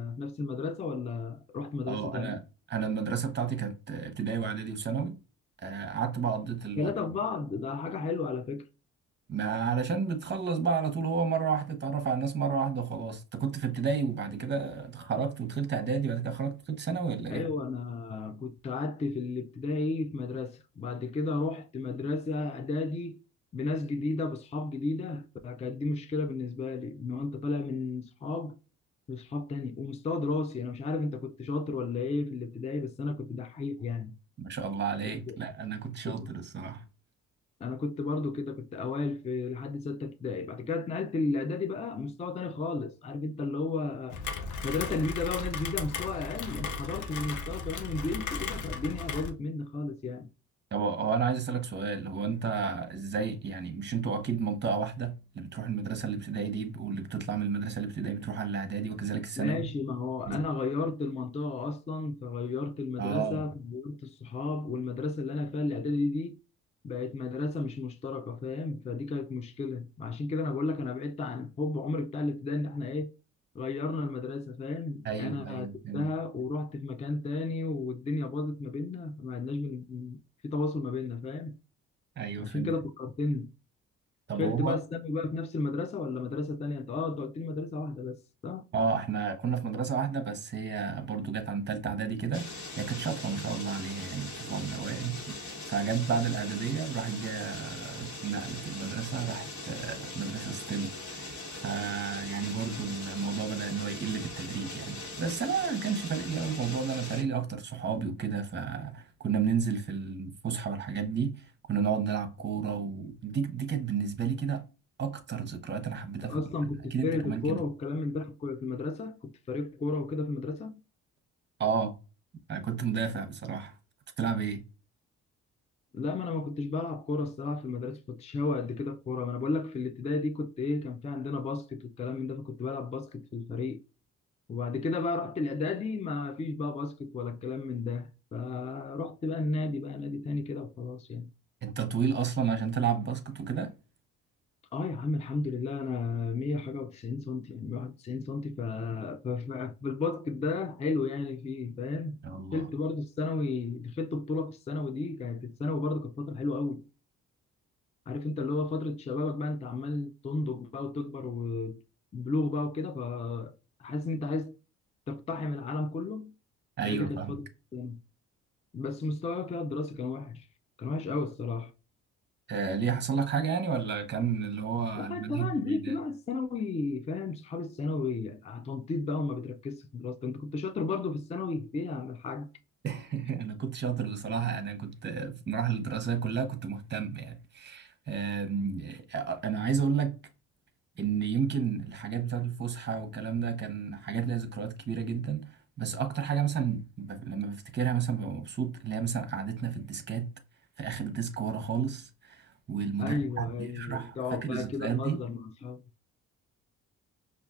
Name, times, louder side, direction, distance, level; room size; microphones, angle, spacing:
voice 1, 0.0-2.4 6.8-8.7 17.3-23.2 23.5-28.6 29.1-34.2 35.3-35.4 36.0-36.2 37.6-44.2 44.6-50.3 59.4-66.4 66.8-73.1 73.5-81.6 82.4-83.5 84.4-88.7 116.2-120.8 125.9-133.8 134.5-141.3 144.7-152.2 152.5-156.8 158.1-161.8 162.1-163.5 163.8-164.6 165.1-166.3 166.8-168.0 168.7-170.5 170.8-171.7 175.0-182.5 203.0-205.8, left 3 dB, 20° left, 0.3 m, -33 dB
voice 2, 1.9-2.4 2.7-5.2 5.6-6.9 9.3-17.5 34.4-36.8 50.7-59.7 60.3-60.4 63.0-63.5 75.0-76.1 82.2-82.7 84.3-84.8 88.7-114.6 115.0-117.6 121.6-122.0 122.5-123.7 124.2-124.6 141.6-143.7 152.2-152.6 166.8-167.4 172.5-176.0 182.8-190.2 191.0-195.5 195.8-200.3 200.8-205.2, right 6 dB, 35° right, 0.7 m, -32 dB
Rain, 44.1-49.3, left 4 dB, 80° left, 0.6 m, -36 dB
sound 1, 92.3-107.2, left 2 dB, 65° left, 1.3 m, -41 dB
5.3 x 2.4 x 2.4 m
cardioid pair, 90°, 30 cm